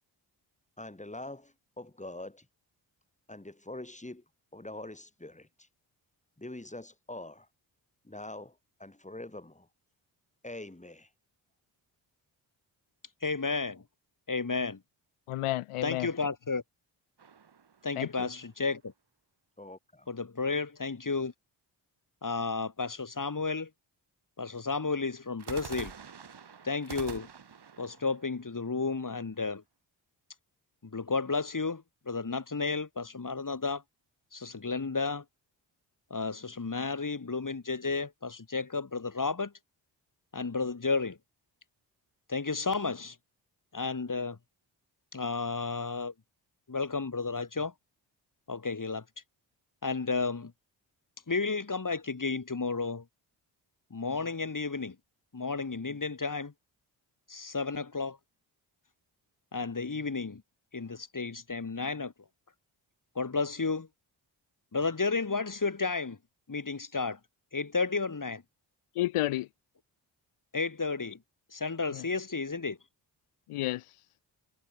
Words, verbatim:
and the love of God and the fellowship of the Holy Spirit be with us all, now and forevermore. Amen. Amen. Amen. Amen. Amen. Thank you, Pastor. Thank, Thank you, Pastor you. Jacob, okay. for the prayer. Thank you, uh, Pastor Samuel. Pastor Samuel is from Brazil. Thank you for stopping to the room, and uh, God bless you, Brother Nathaniel, Pastor Maranatha, Sister Glenda, uh, Sister Mary, Bloomin' J J, Pastor Jacob, Brother Robert, and Brother Jerry. Thank you so much. And uh, uh, welcome, Brother Acho. Okay, he left. And um, we will come back again tomorrow, morning and evening. Morning in Indian time, seven o'clock, and the evening in the States time, nine o'clock. God bless you. Brother Jerin, what is your time meeting start? eight thirty or nine? eight thirty. eight thirty. Central, yes. C S T, isn't it? Yes.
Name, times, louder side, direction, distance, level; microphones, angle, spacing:
voice 1, 0.8-2.5 3.3-4.2 4.5-5.7 6.4-7.5 8.0-9.7 10.4-11.1 19.6-20.1, left 2 dB, 15° left, 5.7 m, -44 dB
voice 2, 13.2-13.7 14.3-14.8 15.8-16.6 17.8-18.9 20.1-21.3 22.2-23.7 24.4-25.9 26.6-27.3 27.8-29.6 30.8-33.8 34.3-35.2 36.1-39.5 40.3-41.2 42.3-43.2 43.7-44.4 45.1-46.1 46.7-47.7 48.5-49.0 49.8-50.5 51.3-53.1 53.9-55.0 55.3-56.5 57.3-58.2 59.5-60.4 60.7-62.1 63.2-63.9 64.7-66.2 66.5-67.2 67.5-68.4 70.5-71.2 71.5-72.8, left 4 dB, 40° left, 7.2 m, -32 dB
voice 3, 15.3-16.1 18.0-18.3 68.9-69.5 71.9-72.0 73.5-73.9, left 16 dB, 85° left, 1.2 m, -31 dB
sound 1, 17.2-18.6 25.4-29.3, right 6 dB, 50° right, 3.5 m, -47 dB
supercardioid pair, 45°, 50 cm